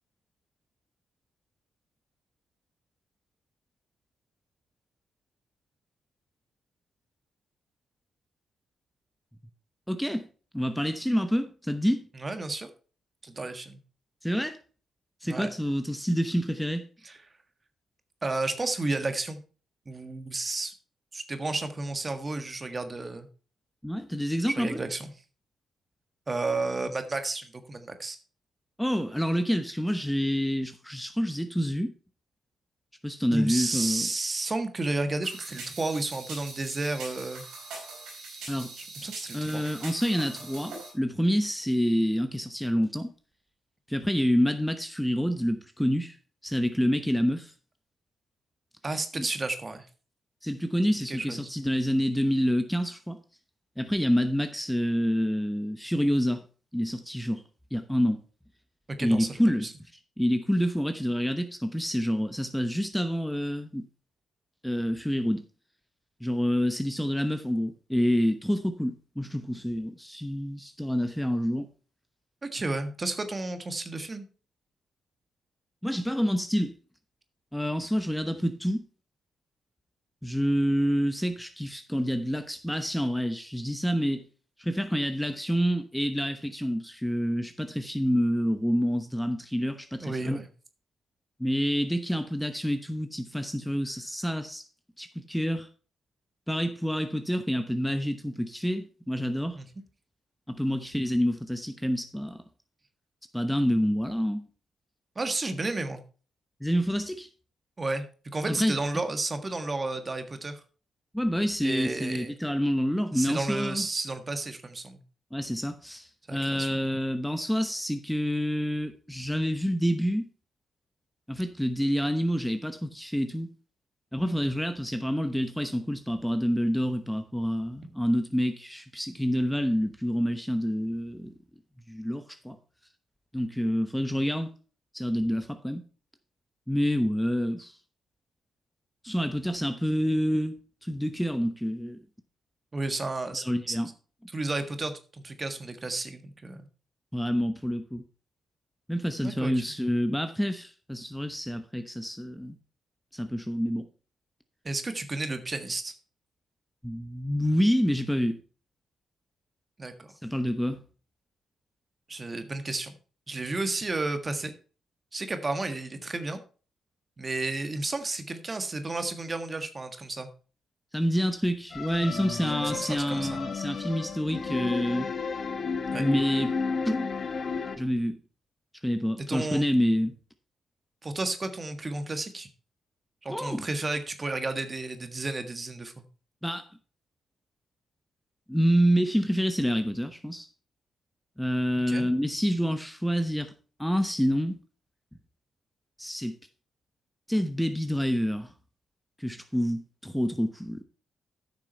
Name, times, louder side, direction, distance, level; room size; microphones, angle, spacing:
voice 1, 9.9-10.3 10.5-12.1 14.2-14.6 15.2-16.8 23.8-24.8 28.8-31.9 33.0-34.1 38.5-38.7 39.3-43.1 43.9-46.2 46.4-47.5 49.1-49.2 50.4-53.2 53.8-56.4 56.7-57.4 57.7-58.2 59.0-59.7 60.2-63.9 64.6-65.4 66.2-71.7 75.8-76.7 77.5-78.9 80.2-84.2 84.6-90.4 91.4-94.6 95.0-95.7 96.5-99.6 100.5-102.4 103.3-104.4 106.6-107.3 108.5-108.8 111.1-113.9 115.3-120.3 121.3-123.5 124.1-131.3 131.9-132.6 133.3-134.5 134.9-135.8 136.7-137.8 139.0-142.0 143.4-143.9 147.1-148.0 148.9-152.6 153.1-153.9 156.8-158.4 160.2-160.8 170.9-175.1 176.0-176.6 176.8-177.1 177.8-178.2 178.8-180.1 183.3-183.7 186.4-186.6 188.5-190.5 191.4-193.5 193.8-194.6 196.0-196.4 197.3-198.5 199.2-200.8, equal, 5° left, 0.9 m, -27 dB
voice 2, 12.2-12.7 13.2-13.8 15.2-15.5 17.0-17.2 18.2-19.4 19.8-20.7 21.1-23.3 24.6-25.1 26.3-28.2 33.3-37.4 39.0-39.6 48.8-49.9 51.1-51.5 58.9-59.7 72.4-74.3 90.0-90.5 99.5-99.7 105.1-106.0 107.8-110.6 111.6-112.3 113.1-115.0 116.3-116.7 142.7-143.8 144.3-146.7 149.2-149.6 154.6-155.9 159.8-160.1 162.1-162.9 163.3-164.5 165.1-166.4 167.2-170.3 172.6-173.4 173.8-173.9 175.9-176.0 179.2-179.6 181.0-182.5 183.2-186.0 191.8-192.1, right 2 dB, 35° right, 1.5 m, -32 dB
sound 1, 35.2-40.9, right 3 dB, 85° right, 4.3 m, -42 dB
sound 2, 171.7-177.8, left 5 dB, 55° left, 1.3 m, -33 dB
10.0 x 6.1 x 4.4 m
supercardioid pair, 50°, 0 cm